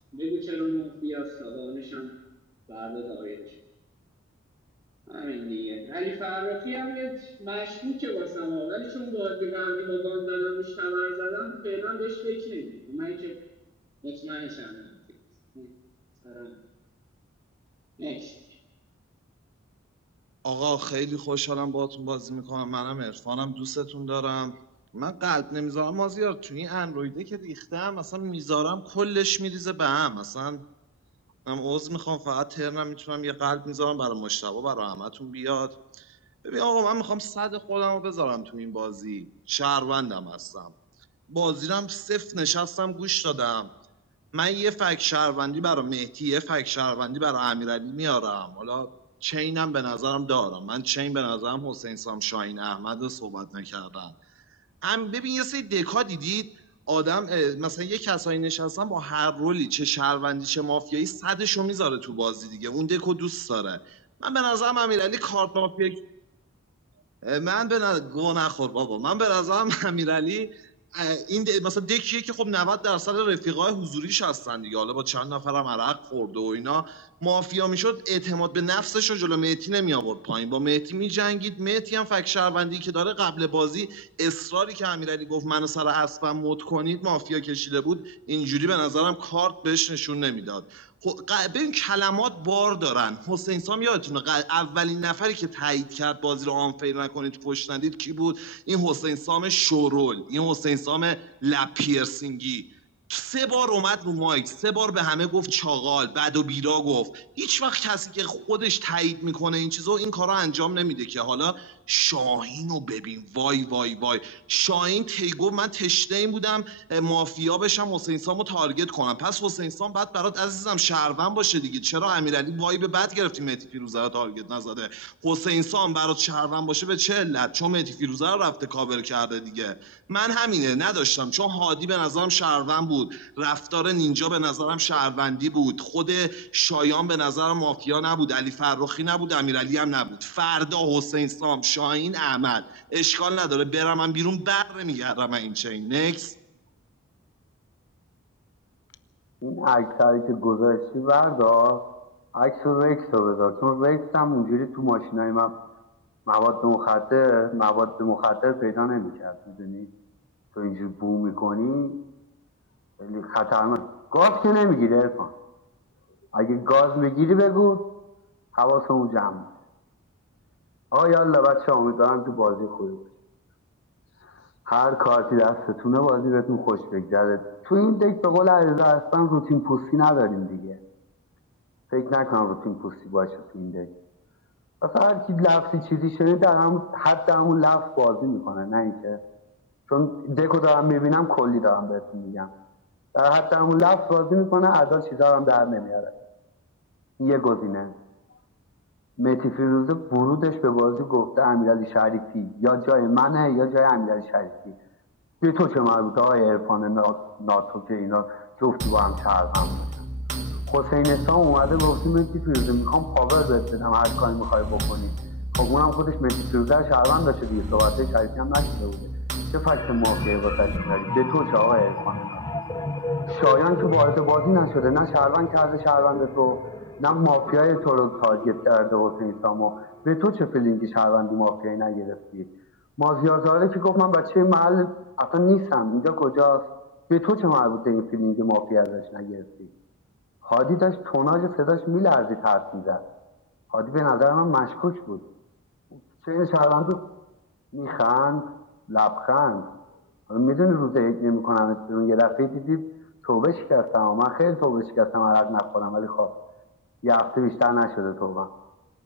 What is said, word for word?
بگو چرا مافیاست آقانش هم فردا تاریخ شد. همین دیگه. علی فرخی هم یه مشکوکه واسم ها، ولی چون بازی قبلی با گان زدم روش تبر زدم فعلا بهش فکر نمی‌کنم. من که مطمئنشم آقا خیلی خوشحالم باهاتون بازی میکنم. منم عرفانم، دوستتون دارم. من قلب نمیذارم مازیار، تو این اندرویده که ریختم مثلا میذارم کلش میریزه به هم. مثلا من عذر میخوام، فقط ترنم میتونم یه قلب میذارم برای مشتبه، برای همتون بیاد. ببین آقا من میخوام صد خودم رو بذارم تو این بازی، شهروندم هستم، بازیرم صفر نشستم گوش دادم. من یه فک شهروندی برای مهدی، یه فک شهروندی برای امیرعلی میارم. حالا چینم به نظرم دارم، من چین به نظرم حسین سام شاهین احمد رو صحبت نکردم. هم ببین یه سری دکا دیدید آدم مثلا یه کسایی نشستن با هر رولی، چه شهروندی چه مافیایی، صدشو میذاره تو بازی دیگه، اون دکو دوست داره. من به نظرم امیرعلی کارت مافیا، من به نظر گو نخور بابا، من به نظرم امیرعلی این مثلا دکیه که خب نود درصد رفیقای حضوریش هستن دیگه، حالا با چند نفرم عرق خورده و اینا، مافیا میشد اعتماد به نفسش رو جلو مهدی نمی آورد پایین، با مهدی میجنگید. مهدی هم فک شهروندی که داره قبل بازی اصراری که امیرعلی گفت منو سر اسبم مد کنید مافیا کشیده بود، اینجوری به نظرم کارت بهش نشون نمیداد. ببین کلمات بار دارن. حسین سام یادتونه اولین نفری که تایید کرد بازی رو آنفیر نکنید پشت ندید کی بود؟ این حسین سام شورول، این حسین سام لب پیرسینگی. سه بار اومد رو مایک، سه بار به همه گفت چاغال، بد و بیرا گفت. هیچ وقت کسی که خودش تایید میکنه این چیزو این کارا انجام نمیده که. حالا شاهین رو ببین، وای وای وای، شاهین تیگو من تشنه این بودم مافیا بشم حسین سامو تارگت کنم، پس حسین سام بعد برات عزیزم شهروند باشه دیگه. چرا امیرعلی وایب بد گرفتی مهدی فیروزه رو تارگت نزده؟ حسین سام برات شهروند باشه به چه علت؟ چون مهدی فیروزه رو رفته کاور کرده دیگه. من همینه نداشتم، چون هادی به نظرم شهروند بود، رفتار نینجا به نظرم شهروندی بود، خود شایان به نظرم مافیا نبود، علی فرخی نبود، امیرعلی هم نبود. فردا حسین سام شاهین احمد، اشکال نداره برم من بیرون بر میگردم این چین. نکس. این عکسایی که گذاشتی بردار، عکس رو رکس رو بذار، چون رکس هم اونجوری تو ماشینای من مواد مخدر مواد مخدر پیدا نمیکرد، میدونی تو اینجوری بو میکنی خیلی خطرناک. گاز که نمیگیره ارفان، اگه گاز میگیری بگو حواسمون جمع. آقا یالا بچه امیدوارم تو بازی خوبی باشه، هر کارتی دستتونه بازی بهتون خوش بگذره. تو این دک به قول علیرضا اصلا روتین پوستی نداریم دیگه، فکر نکنم روتین پوستی باشه تو این دک. اصلا هر کی لفظی چیزی شده در همون حد در همون لفظ بازی میکنه، نه اینکه چون دکو دارم میبینم کلی دارم بهتون میگم، در حد در همون لفظ بازی میکنه، ادا چیزا هم در نمیاره. یه گزینه. مهدی فیروزه ورودش به بازی گفته امیرعلی شریفی یا جای منه یا جای امیرعلی شریفی. به تو چه مربوطه های عرفان ناتو که اینا جفتی با هم شهروند باشن؟ حسین سام اومده گفته مهدی فیروزه میخوام پاور بهت بدم هر کاری میخوای بکنی. خب اونم خودش مهدی فیروزه شهروند داشته دیگه، صحبت شریفی هم نشده بوده. چه فکت مافیایی واسش داری؟ به تو چه آقای عرفان ناتو؟ شایان که وارد بازی نشده، نه شهروند کرده شهروند تو، نه مافیای تو رو تارگت کرده حسین سامو. به تو چه فیلینگی شهروندی مافیایی نگرفتی؟ مازیار زاده که گفت من بچه محل اصلا نیستم، اینجا کجاست؟ به تو چه مربوطه این فیلینگ مافیا ازش نگرفتی؟ هادی داشت توناژ صداش میلرزید حرف میزد. هادی به نظر من مشکوک بود. چه این شهروندو میخند لبخند، میدونی روز یک نمیکنم بیرون. یه دفعه دیدی توبه شکستم، من خیلی توبه شکستم عرق نخورم، ولی خب یه هفته بیشتر نشده توبه.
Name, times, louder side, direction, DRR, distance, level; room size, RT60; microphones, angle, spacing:
voice 1, 0.1-2.1 2.7-3.5 5.1-13.3 14.0-14.8 15.5-15.7 16.2-16.5 18.0-18.3, right 1 dB, 20° right, -1 dB, 2.5 m, -32 dB
voice 2, 20.4-24.5 24.9-30.6 31.5-35.7 36.4-40.7 41.3-43.7 44.3-48.9 49.2-54.1 54.8-56.5 56.9-63.8 64.2-65.9 67.2-70.5 70.9-102.6 103.1-146.3, right 6 dB, 75° right, 17 dB, 0.6 m, -26 dB
voice 3, 149.4-151.8 152.3-155.5 156.3-159.9 160.6-162.0 163.0-163.9 164.1-165.3 166.3-167.8 168.5-169.4 170.9-173.0 174.7-180.8 181.9-183.3 183.5-183.9 184.8-189.2 189.9-192.5 193.1-196.1 197.2-197.9 199.2-204.7 205.4-209.9 210.7-215.1 215.5-219.1 219.5-222.4 223.3-226.6 227.0-229.7 230.0-232.5 233.0-234.9 235.2-236.6 237.1-239.7 240.4-243.0 243.7-245.2 246.3-247.0 247.7-248.4 248.9-249.7 250.3-252.8 253.2-256.3 257.0-258.5, left 3 dB, 60° left, 11 dB, 1.0 m, -21 dB
sound 1, 208.8-220.8, right 1 dB, 35° right, 1.4 m, -30 dB
sound 2, 219.7-230.5 230.8-231.0, left 2 dB, 20° left, 0.7 m, -32 dB
27.0 x 12.0 x 8.6 m, 0.99 s
head